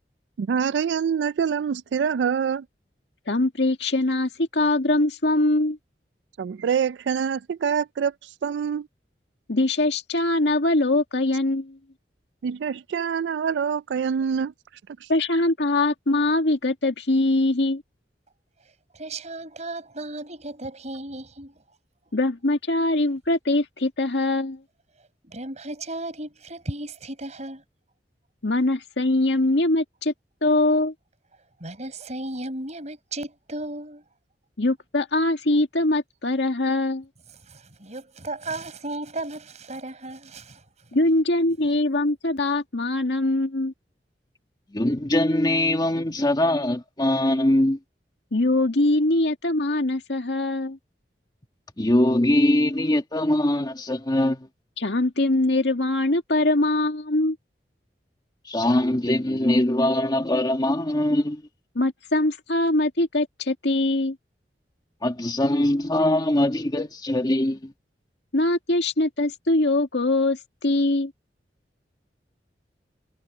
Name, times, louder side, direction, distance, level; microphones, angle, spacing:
voice 1, 0.4-2.7 6.4-8.9 12.4-14.5 15.0-15.1, right 7 dB, 80° right, 0.3 m, -25 dB
voice 2, 3.3-5.8 9.5-11.8 15.1-17.8 22.1-24.6 28.4-30.1 30.4-30.9 34.6-37.0 40.9-43.7 48.3-50.8 54.8-57.4 61.8-64.2 68.3-71.1, left 2 dB, 75° left, 2.0 m, -22 dB
voice 3, 18.9-21.6 25.0-27.6 31.6-34.0 37.4-40.7, right 2 dB, 40° right, 5.4 m, -35 dB
voice 4, 44.7-47.8 51.8-54.5 58.4-61.4 65.0-67.7, left 1 dB, 25° left, 1.4 m, -22 dB
head